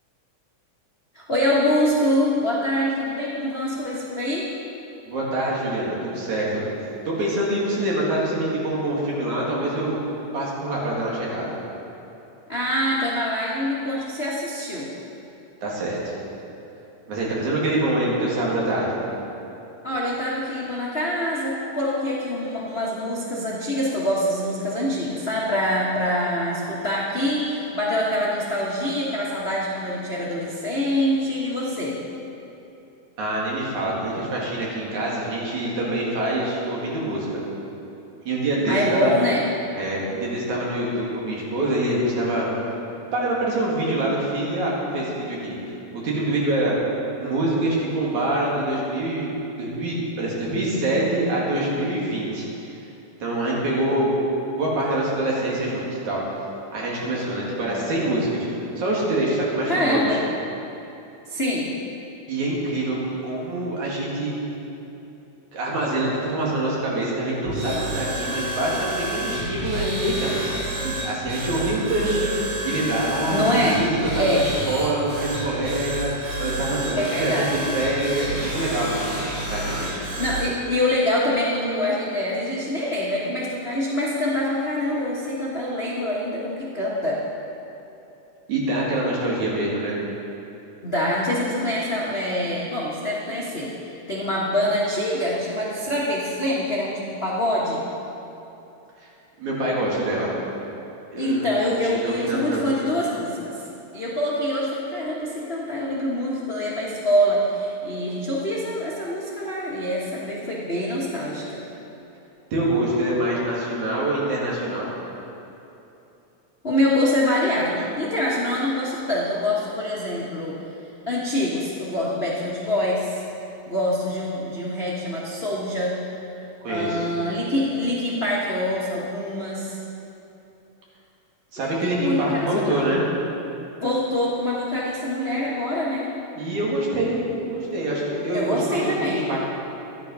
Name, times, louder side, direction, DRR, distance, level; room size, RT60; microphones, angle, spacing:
voice 1, 1.1-4.5 12.5-14.9 19.8-32.0 38.7-39.5 59.7-60.2 61.3-61.7 73.3-73.8 74.2-74.4 76.9-77.7 80.2-87.2 90.8-97.8 101.2-103.6 103.9-111.6 116.6-120.6 121.1-123.2 123.7-126.0 126.7-129.8 131.6-132.9 133.8-136.1 138.3-139.3, left 1 dB, 50° left, -6 dB, 0.7 m, -25 dB
voice 2, 5.1-6.7 7.1-10.0 10.3-11.6 15.6-16.2 17.1-19.0 33.2-37.4 38.3-39.1 39.8-42.5 43.1-45.6 46.0-46.8 47.2-49.3 49.6-52.5 53.2-54.1 54.6-56.2 56.7-58.5 58.8-60.1 62.3-63.0 63.2-64.4 65.5-70.3 70.8-72.4 72.7-76.1 76.4-80.0 88.5-90.0 99.0-99.1 99.4-100.3 101.1-101.5 101.9-102.6 112.5-114.9 126.6-127.1 131.5-133.1 136.4-137.2 137.4-139.5, right 1 dB, 70° right, -5 dB, 3.7 m, -25 dB
sound 1, 67.4-80.5, right 1 dB, 40° right, 4.2 m, -30 dB
13.0 x 10.5 x 5.4 m, 2.9 s
omnidirectional pair, 3.6 m